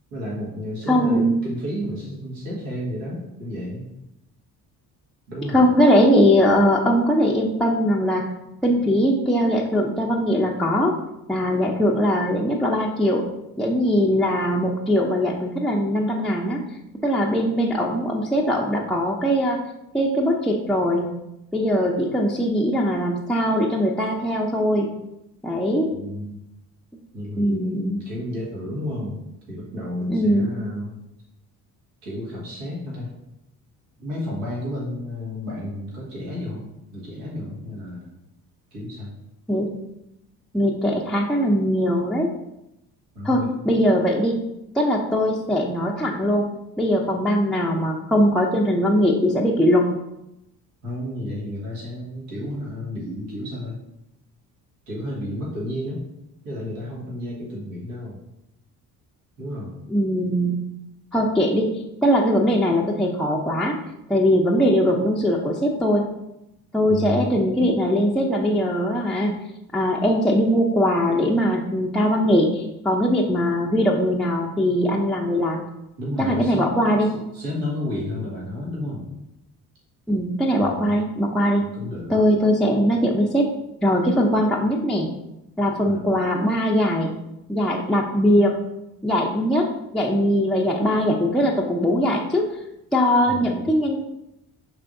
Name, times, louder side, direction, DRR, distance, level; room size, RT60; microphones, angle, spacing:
voice 1, 0.1-3.9 5.3-5.7 25.9-26.4 27.1-29.2 29.5-30.9 32.0-33.1 34.0-36.7 36.9-38.1 38.7-39.1 43.1-43.7 50.8-53.8 54.9-56.0 56.4-58.2 59.4-59.7 66.9-67.4 76.0-76.7 77.0-79.1 80.6-80.9 81.6-82.2 85.8-86.1 93.2-93.7, left 1 dB, 80° right, -6 dB, 1.7 m, -31 dB
voice 2, 0.9-1.3 5.5-8.3 8.6-10.9 11.3-13.2 13.6-16.6 17.0-19.6 19.9-21.1 21.5-24.9 25.4-25.9 27.4-28.0 30.1-30.5 39.5-39.7 40.5-42.3 43.2-44.4 44.7-46.5 46.8-49.8 59.9-60.6 61.1-63.8 64.1-66.1 66.7-69.3 69.7-75.6 76.2-77.1 80.1-81.7 82.1-83.5 83.8-85.1 85.6-87.1 87.5-88.6 89.0-89.7 89.9-92.5 92.9-94.0, equal, ahead, -2 dB, 0.5 m, -21 dB
5.6 x 3.3 x 2.6 m, 0.89 s
hypercardioid pair, 55°, 44 cm